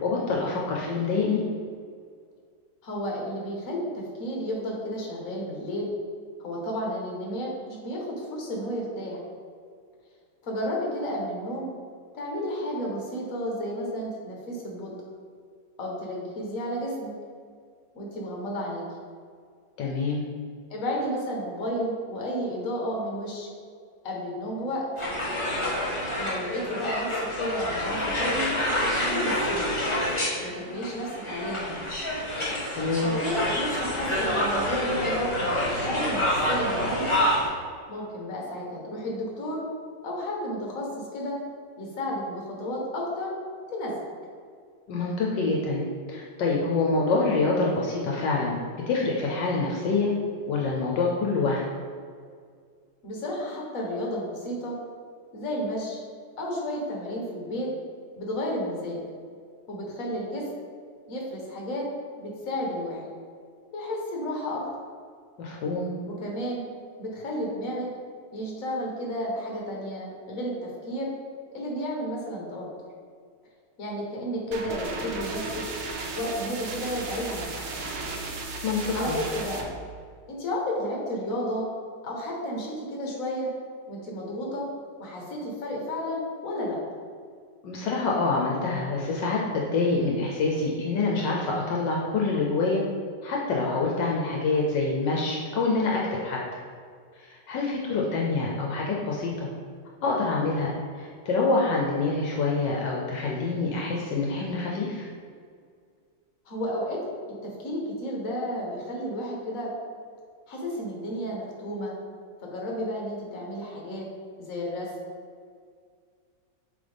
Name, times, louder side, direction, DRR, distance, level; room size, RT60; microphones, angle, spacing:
voice 1, 0.0-1.4 19.8-20.2 32.7-33.1 44.9-45.8 46.1-48.6 48.9-50.1 50.5-51.7 65.4-65.9 78.6-79.1 87.6-92.8 93.2-96.4 97.1-99.5 100.0-105.1, left 3 dB, 75° left, -2 dB, 1.4 m, -26 dB
voice 2, 2.8-5.9 6.4-9.2 10.4-11.7 12.1-14.9 15.8-17.1 17.9-18.8 20.7-23.5 24.0-24.8 26.2-28.5 29.0-29.8 30.4-31.8 33.1-37.1 37.9-39.6 40.0-41.4 41.8-43.3 43.7-43.9 53.0-54.8 55.3-56.0 56.4-57.7 58.2-59.0 59.7-60.5 61.1-61.9 62.2-63.0 63.7-64.6 66.1-66.6 67.0-67.9 68.3-71.1 71.5-72.7 73.8-75.6 76.1-77.7 78.9-79.7 80.3-81.7 82.0-83.5 83.9-84.7 85.0-86.8 106.5-107.0 107.4-109.8 110.5-111.9 112.4-114.1 114.4-114.9, equal, 50° left, -2 dB, 1.6 m, -32 dB
sound 1, 25.0-37.5, left 1 dB, 20° left, 1.2 m, -27 dB
sound 2, 74.5-79.6, right 3 dB, 75° right, 0.5 m, -35 dB
7.8 x 3.5 x 3.5 m, 2.1 s
omnidirectional pair, 2.0 m